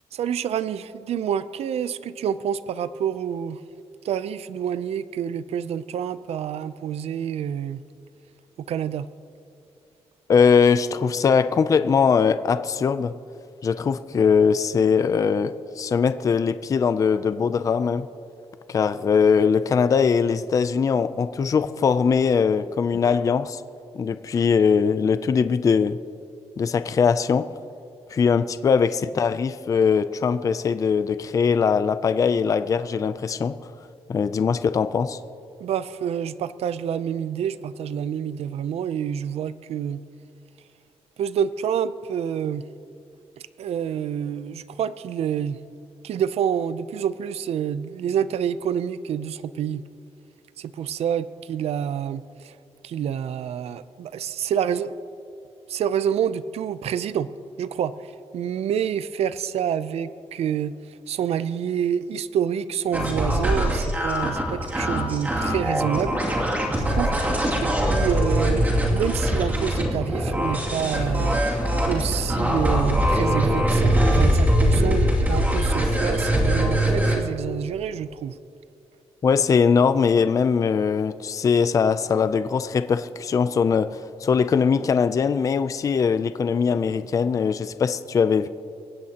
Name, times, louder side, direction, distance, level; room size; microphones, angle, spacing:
voice 1, 0.1-3.6 4.0-7.8 8.7-9.1 35.6-40.0 41.2-42.6 43.6-45.6 46.0-49.8 50.6-52.5 52.8-54.9 55.7-57.3 57.6-60.7 61.1-66.2 66.8-67.4 67.6-78.4, right 8 dB, 70° right, 0.5 m, -28 dB
voice 2, 10.3-13.1 13.6-18.1 18.7-23.6 23.9-26.0 26.6-27.4 28.1-33.5 34.1-35.2 79.2-88.5, left 6 dB, 30° left, 0.4 m, -21 dB
sound 1, 62.9-77.2, equal, 15° right, 2.4 m, -22 dB
27.5 x 15.5 x 2.9 m
wide cardioid pair, 180°, 11 cm